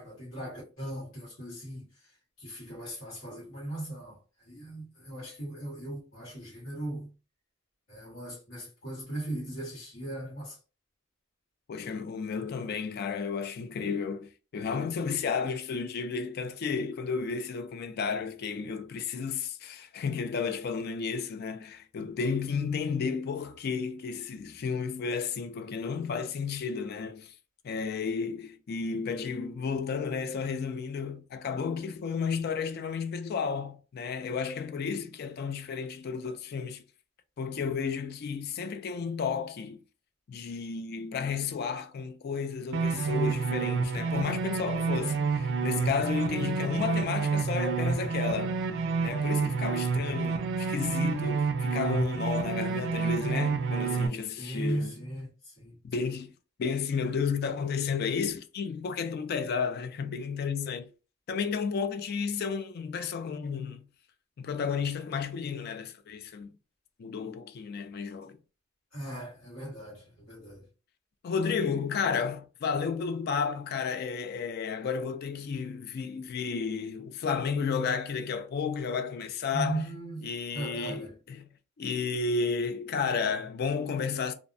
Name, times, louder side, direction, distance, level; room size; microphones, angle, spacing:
voice 1, 0.0-1.9 2.4-4.2 4.5-7.1 7.9-10.6 54.4-56.1 68.9-70.7 79.5-80.3 80.5-81.1, right 1 dB, 65° left, 1.4 m, -38 dB
voice 2, 11.7-27.3 27.6-36.8 37.4-39.8 40.3-48.6 49.0-55.0 55.8-56.3 56.6-60.9 61.3-63.9 64.4-66.5 67.0-68.4 71.2-79.9 80.2-81.5 81.8-84.3, left 5 dB, 50° left, 0.3 m, -32 dB
sound 1, 42.7-54.1, right 5 dB, 60° right, 0.4 m, -29 dB
2.6 x 2.1 x 2.5 m
head